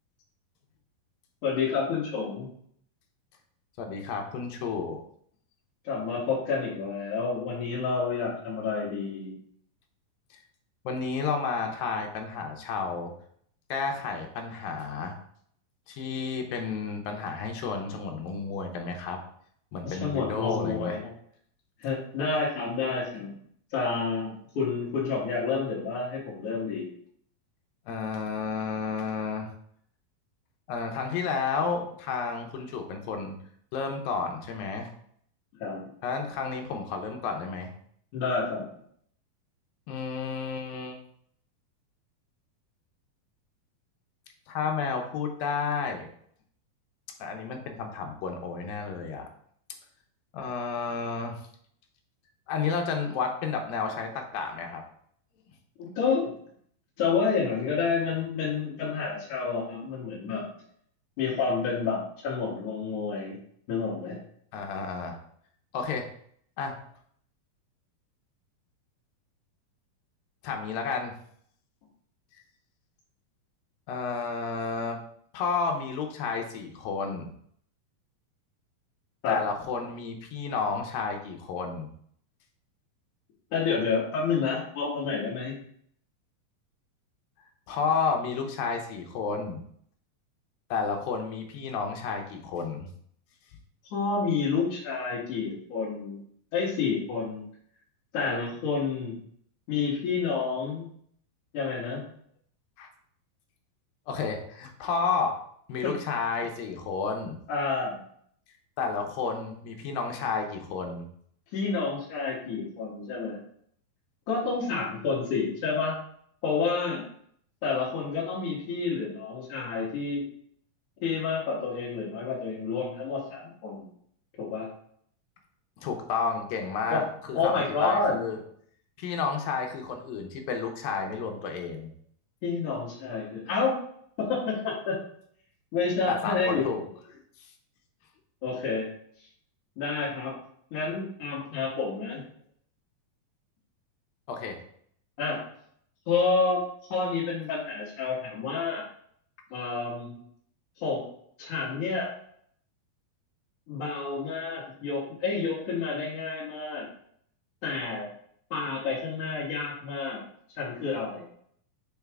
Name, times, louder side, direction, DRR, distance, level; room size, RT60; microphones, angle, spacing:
voice 1, 1.4-2.5 5.8-9.3 19.9-21.0 21.8-23.3 23.7-26.9 35.6-35.9 38.1-38.7 55.8-56.3 57.0-60.4 61.2-63.4 63.7-64.2 79.2-79.4 83.5-85.6 93.9-96.2 96.5-97.4 98.1-99.2 99.7-100.9 101.5-102.0 105.8-105.9 107.5-108.0 111.5-113.4 114.3-115.9 116.4-117.0 117.6-120.2 121.0-123.9 124.4-124.7 126.9-127.0 127.3-128.2 132.4-133.8 134.2-135.0 135.7-136.7 138.4-138.9 139.8-140.3 140.7-142.2 145.2-145.4 146.1-146.6 146.9-148.9 149.5-150.2 150.8-151.0 151.4-152.1 153.7-156.9 157.6-158.1 158.5-160.2 160.6-161.3, left 5 dB, 65° left, -7 dB, 2.6 m, -29 dB
voice 2, 3.8-5.0 10.9-13.1 13.7-15.2 15.9-19.2 19.7-21.2 27.9-29.5 30.7-33.4 33.7-34.9 36.0-37.7 39.9-41.0 44.5-46.1 47.2-49.3 50.3-51.4 52.5-54.8 64.5-65.2 65.7-66.1 66.6-66.8 70.4-71.1 73.9-75.0 75.3-77.3 79.3-81.9 87.7-89.6 90.7-92.9 102.8-102.9 104.1-105.4 105.7-107.4 108.8-111.0 125.8-128.4 129.0-131.9 136.1-136.8 144.3-144.6, left 5 dB, 80° left, 3 dB, 2.5 m, -31 dB
7.0 x 4.0 x 3.5 m, 0.64 s
omnidirectional pair, 4.1 m